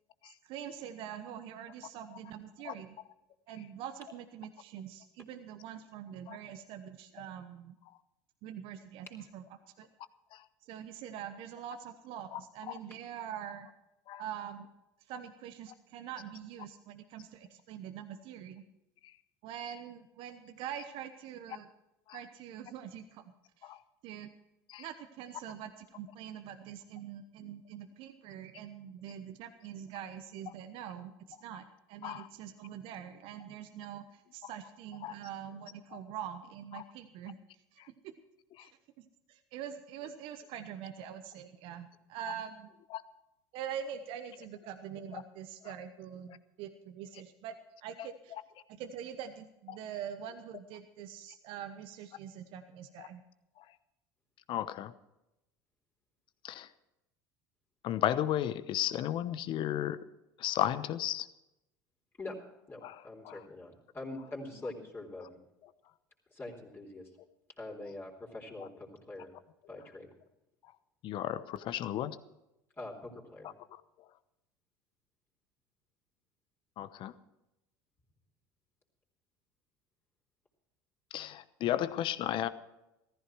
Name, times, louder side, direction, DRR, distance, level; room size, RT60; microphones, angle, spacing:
voice 1, 0.4-3.0 3.5-7.8 8.4-9.9 10.6-13.7 14.2-14.7 15.1-18.6 19.4-21.7 22.1-23.2 23.6-23.7 24.0-24.3 24.8-37.4 37.7-38.1 38.6-38.7 39.0-42.7 43.5-47.5 47.8-48.3 48.7-53.2, right 9 dB, 60° right, 7 dB, 1.1 m, -44 dB
voice 2, 54.5-54.9 56.4-56.7 57.8-60.0 60.4-61.3 62.8-63.0 63.2-63.3 71.0-72.2 76.8-77.1 81.1-82.5, left 12 dB, 55° left, 14 dB, 1.0 m, -33 dB
voice 3, 62.7-65.4 66.3-67.1 67.6-69.3 69.7-70.1 72.8-73.5, left 2 dB, 20° left, -2 dB, 4.0 m, -44 dB
15.0 x 14.5 x 4.6 m, 0.92 s
hypercardioid pair, 80°, 10 cm